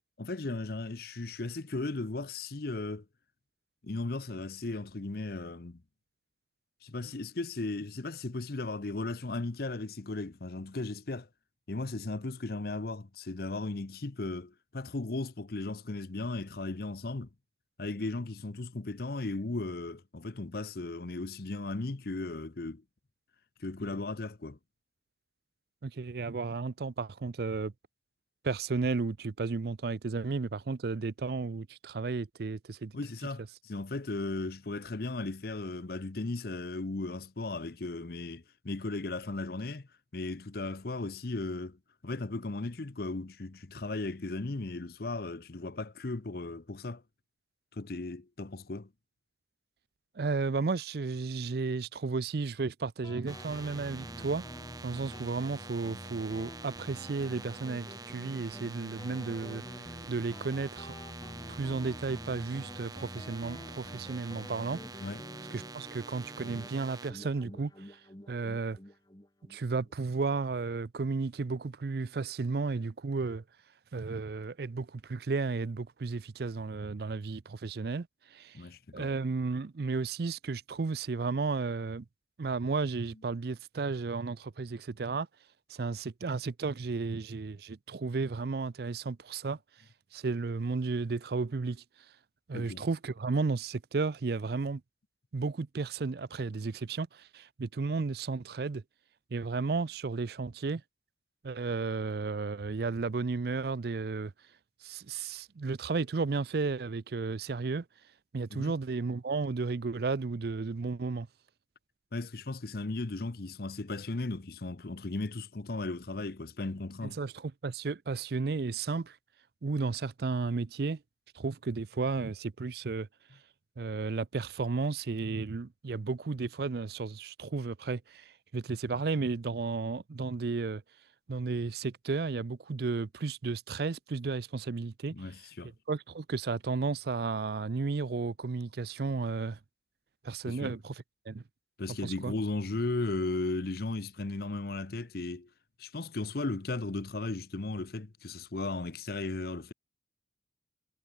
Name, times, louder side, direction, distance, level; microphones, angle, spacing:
voice 1, 0.2-3.1 3.8-5.8 6.8-11.3 11.7-17.3 17.8-22.8 23.6-24.6 32.9-47.0 47.7-48.9 65.0-65.2 78.5-79.1 92.5-92.8 108.5-108.7 112.1-117.2 135.1-135.7 140.5-140.8 141.8-145.5 145.8-149.7, left 2 dB, 55° left, 0.8 m, -36 dB
voice 2, 25.8-27.7 28.4-32.9 50.2-54.4 54.8-59.6 60.1-60.9 61.5-65.0 65.5-68.0 68.3-68.8 69.5-73.4 73.9-78.6 78.9-82.0 82.4-85.3 85.7-89.6 90.1-91.8 92.5-94.8 95.3-98.8 99.3-100.8 101.4-104.3 104.8-107.8 108.3-111.3 117.0-119.2 119.6-121.0 121.3-123.1 123.8-130.8 131.3-135.1 135.9-139.6 140.2-141.4 142.0-142.3, right 4 dB, 55° right, 0.5 m, -33 dB
Guitar, 53.0-70.2, left 1 dB, 20° left, 1.7 m, -47 dB
sound 1, 53.3-67.1, right 3 dB, 20° right, 1.4 m, -47 dB
head